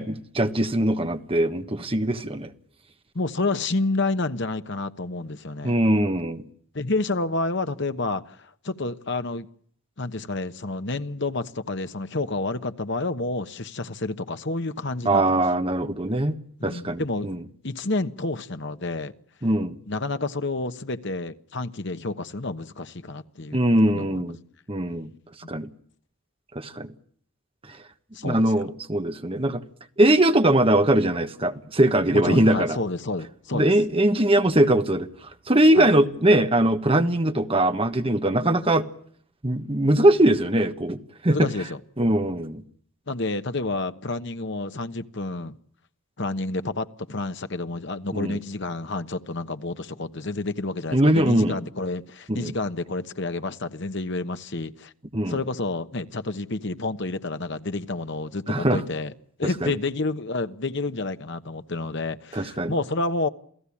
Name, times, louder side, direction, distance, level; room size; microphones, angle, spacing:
voice 1, 0.0-2.5 5.6-6.4 15.0-16.4 16.6-17.4 19.4-19.8 23.5-24.4 24.7-25.1 25.5-25.7 26.5-26.9 28.2-29.6 30.0-32.8 33.5-35.1 35.5-38.9 39.4-41.0 41.2-41.5 42.0-42.6 48.1-48.4 50.9-51.6 52.3-52.5 55.1-55.4 58.5-58.8 59.6-59.8 62.3-62.7, right 1 dB, 25° right, 1.3 m, -21 dB
voice 2, 3.1-5.8 6.7-9.5 10.0-15.4 16.6-17.3 17.6-19.1 19.9-23.6 23.9-24.2 28.1-28.6 32.1-33.7 35.8-35.9 38.4-38.5 41.3-41.8 43.1-45.6 46.2-54.9 55.3-59.1 59.4-63.3, left 2 dB, 55° left, 1.1 m, -29 dB
28.5 x 16.5 x 8.6 m
head